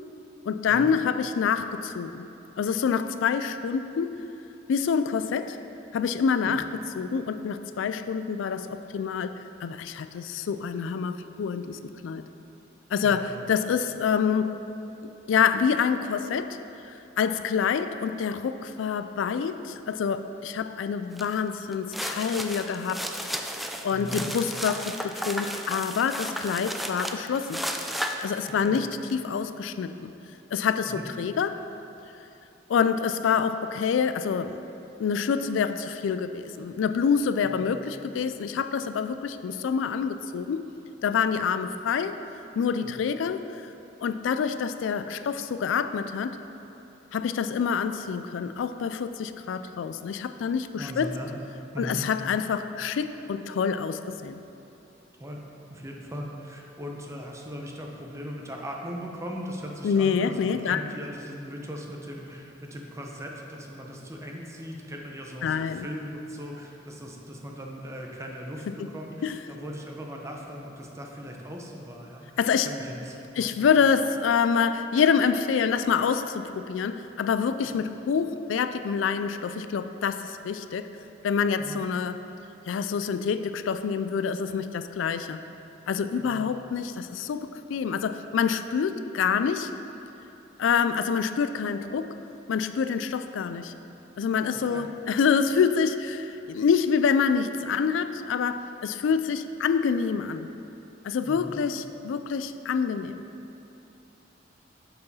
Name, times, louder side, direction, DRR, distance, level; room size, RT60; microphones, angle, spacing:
voice 1, 0.5-2.3 2.6-4.2 4.7-5.6 5.9-12.2 12.9-14.6 15.3-16.6 16.8-23.1 23.8-27.6 28.2-30.1 30.5-31.6 32.7-34.6 35.0-40.7 41.0-42.2 42.6-43.7 44.0-46.4 47.1-51.1 51.8-54.4 59.8-60.8 65.4-65.9 68.8-68.9 69.2-69.4 72.4-72.7 73.4-80.9 81.2-82.2 82.7-85.4 85.9-89.7 90.6-92.1 92.5-93.7 94.2-100.5 101.0-103.2, left 6 dB, 90° left, 10 dB, 0.3 m, -27 dB
sound 1, 21.2-21.3 21.7-29.1, equal, ahead, 0.3 m, -34 dB
voice 2, 23.9-24.3 28.6-28.8 30.8-31.1 37.4-37.6 42.8-42.9 50.8-51.3 51.7-52.0 55.2-55.4 55.7-73.7 77.6-77.8 81.6-81.8 86.2-86.4 94.7-94.9 101.2-101.5, equal, 15° right, 0 dB, 0.8 m, -39 dB
7.7 x 4.8 x 5.5 m, 2.9 s
head